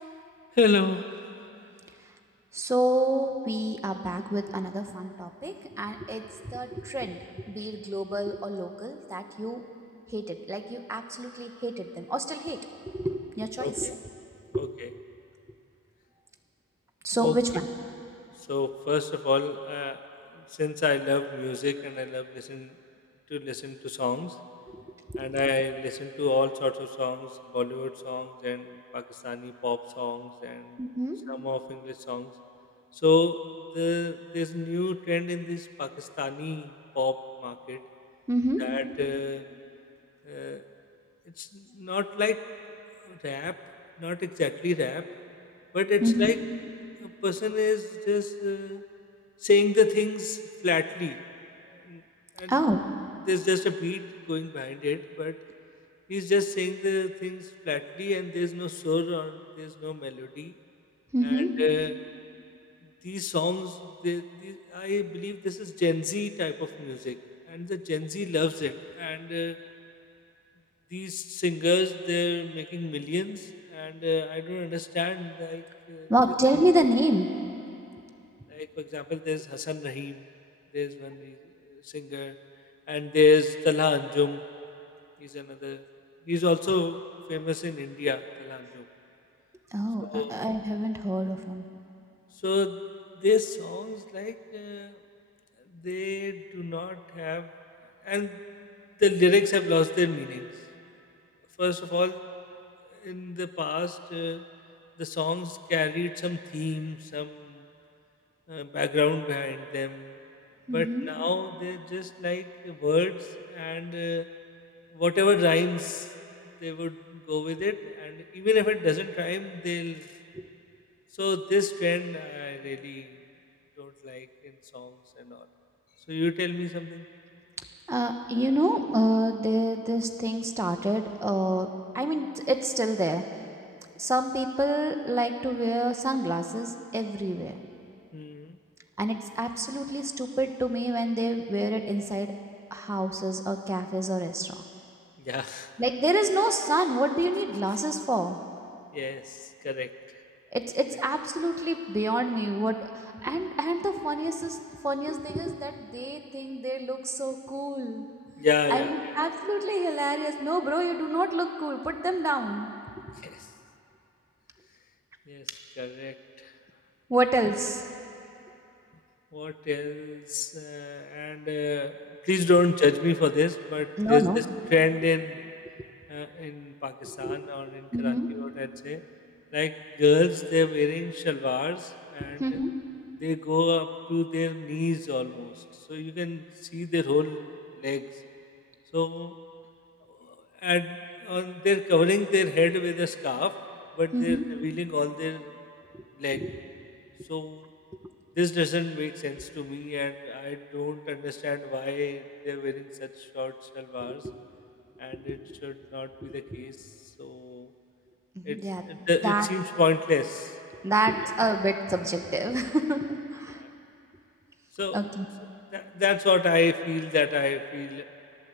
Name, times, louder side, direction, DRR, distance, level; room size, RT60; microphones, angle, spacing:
voice 1, 0.6-1.0 13.6-13.9 14.5-14.9 17.2-17.3 18.5-20.0 20.6-22.7 23.3-24.4 25.2-30.8 31.3-32.3 33.0-33.4 33.7-37.2 37.4-37.8 38.6-39.4 40.3-40.6 41.4-42.4 43.0-43.6 44.0-45.1 45.7-46.4 47.0-48.8 49.4-51.2 51.9-52.0 52.4-52.5 53.3-55.4 56.1-60.5 61.2-62.0 63.0-67.2 67.5-69.6 70.9-76.1 78.5-80.2 80.7-81.4 81.7-82.3 82.9-84.4 85.2-85.8 86.3-87.0 87.3-88.8 90.0-90.4 92.4-92.8 93.2-95.0 95.7-97.5 98.0-98.4 99.0-100.5 101.6-102.2 102.9-104.4 105.0-107.6 108.5-110.1 110.7-113.2 113.5-114.3 114.9-116.1 116.6-120.1 121.2-123.2 123.8-125.5 126.1-127.0 138.1-138.6 145.3-145.7 148.9-149.4 149.6-149.9 158.4-159.1 163.2-163.5 165.3-165.5 165.8-166.1 166.4-166.5 169.3-172.0 172.2-174.4 174.7-175.4 176.1-179.0 179.5-182.4 183.2-185.6 185.9-186.4 186.7-187.5 187.8-188.1 188.9-189.3 190.2-190.3 190.6-191.0 191.2-193.5 194.0-195.5 196.2-196.4 197.3-197.6 198.4-204.2 205.0-206.8 207.2-207.7 208.5-208.6 208.9-210.5 213.5-213.7 214.8-215.0 215.7-218.0, left 4 dB, 45° left, 11 dB, 0.5 m, -28 dB
voice 2, 2.5-7.2 7.5-9.6 10.1-12.6 12.9-13.9 14.5-14.6 17.0-17.6 25.1-25.4 30.8-31.2 38.3-38.6 46.0-46.3 52.5-52.8 61.1-61.5 76.1-77.3 89.7-91.6 110.7-111.1 120.3-120.4 127.9-131.7 131.9-133.2 134.0-137.5 139.0-142.3 142.7-144.5 145.8-148.4 150.5-158.1 158.7-162.7 167.1-167.8 174.0-174.4 177.0-177.4 177.9-178.3 182.4-182.7 194.1-194.4 196.3-196.5 204.0-204.3 208.4-208.8 209.2-209.5 210.8-213.6 214.9-215.3, right 1 dB, 15° right, 6 dB, 1.1 m, -28 dB
24.0 x 17.0 x 8.1 m, 2.8 s
head